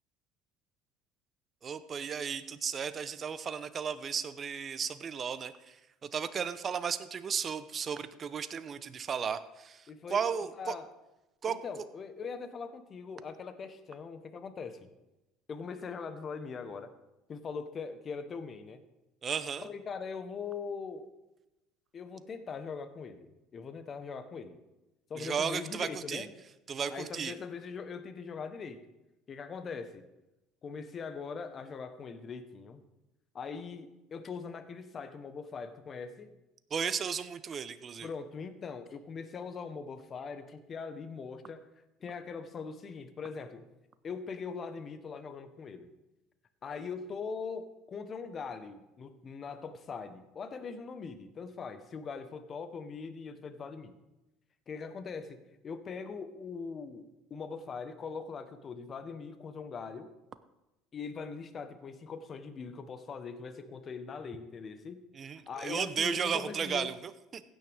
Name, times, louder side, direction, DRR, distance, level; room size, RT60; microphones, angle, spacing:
voice 1, 1.6-5.8 6.0-10.7 11.4-11.6 19.2-19.7 25.2-26.3 26.7-27.3 36.7-38.1 65.1-67.4, right 7 dB, 40° right, 13 dB, 0.9 m, -34 dB
voice 2, 9.9-10.2 10.6-10.9 11.5-14.9 15.5-16.9 17.3-18.8 19.6-21.1 21.9-24.6 25.1-26.3 26.9-28.8 29.3-30.1 30.6-32.8 33.3-36.3 38.0-41.7 42.0-43.7 44.0-45.9 46.6-53.9 54.7-60.1 60.9-66.9, left 5 dB, 40° left, 10 dB, 1.2 m, -41 dB
16.0 x 9.2 x 3.6 m, 0.98 s
hypercardioid pair, 80°, 0 cm